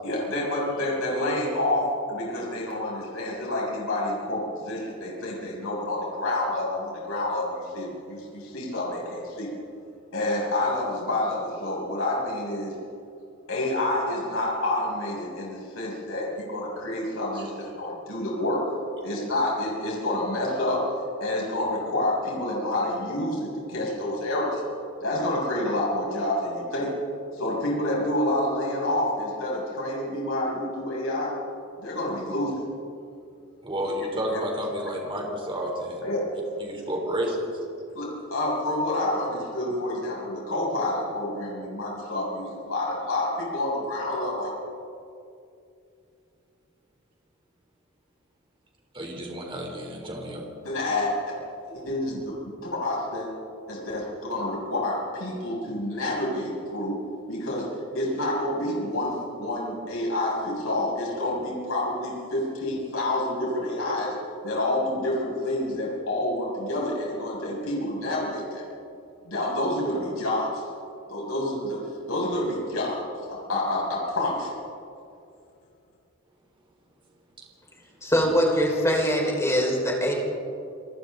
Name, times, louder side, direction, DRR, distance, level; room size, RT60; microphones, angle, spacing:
voice 1, 0.0-9.5 10.1-12.7 13.5-18.6 19.0-20.8 21.2-24.6 25.0-26.9 27.3-31.3 31.8-32.6 33.8-33.9 34.3-34.4 36.0-36.5 37.9-44.5 50.6-51.3 51.7-52.4 52.6-53.3 53.7-56.9 57.3-57.7 57.9-64.1 64.4-68.6 69.3-70.6 71.1-71.8 72.1-74.5, left 1 dB, 80° left, -5 dB, 7.0 m, -28 dB
voice 2, 33.6-36.1 36.6-37.4 48.9-50.4, equal, 25° right, 0 dB, 3.7 m, -31 dB
voice 3, 78.0-80.1, equal, 15° left, -1 dB, 5.2 m, -22 dB
30.0 x 22.5 x 4.0 m, 2.5 s
head